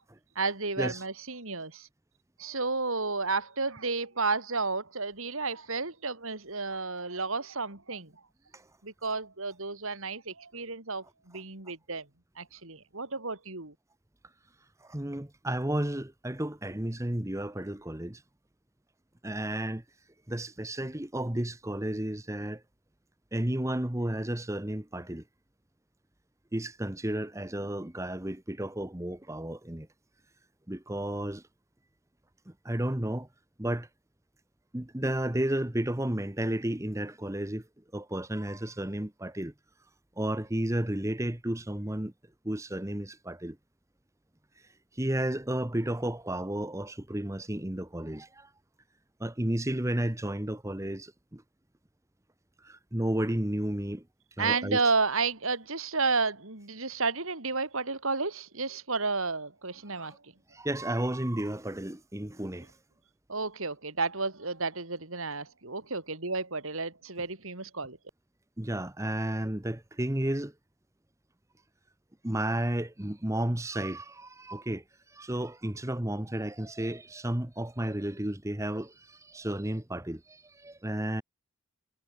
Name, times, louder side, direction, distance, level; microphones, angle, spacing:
voice 1, 0.4-1.9 2.4-8.1 8.8-12.1 12.4-13.7 54.4-60.3 63.3-68.0, right 4 dB, 70° right, 3.5 m, -32 dB
voice 2, 14.8-18.2 19.2-19.8 20.3-22.6 23.3-25.2 26.5-29.9 30.7-31.4 32.5-33.3 33.6-33.9 34.7-37.7 37.9-39.5 40.2-42.1 42.4-43.6 44.6-48.5 49.2-51.4 52.6-54.0 54.4-54.8 60.0-60.2 60.5-62.8 68.6-70.5 72.2-81.2, right 1 dB, 15° right, 1.0 m, -32 dB
head